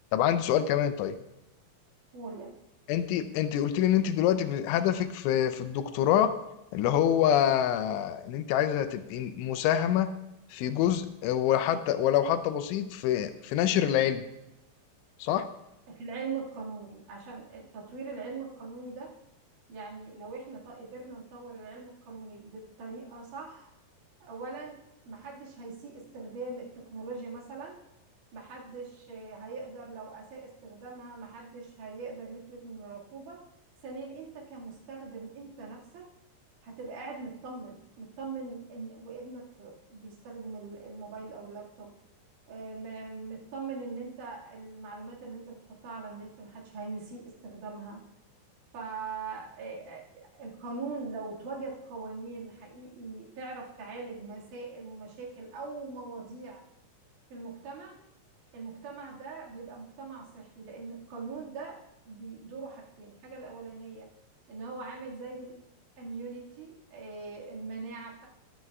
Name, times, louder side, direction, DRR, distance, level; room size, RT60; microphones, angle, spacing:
voice 1, 0.1-1.2 2.9-6.3 6.7-10.1 10.5-14.3 15.2-15.5, left 10 dB, 85° left, 9 dB, 3.0 m, -26 dB
voice 2, 2.1-2.5 15.9-19.1 19.7-23.7 24.2-24.8 25.0-27.8 28.3-33.4 33.8-36.1 36.6-41.9 42.5-48.0 48.7-56.6 57.3-58.0 58.5-61.8 62.0-64.1 64.5-65.6 66.0-68.3, right 4 dB, 55° right, -4 dB, 2.9 m, -41 dB
22.0 x 7.7 x 2.3 m, 0.89 s
omnidirectional pair, 5.5 m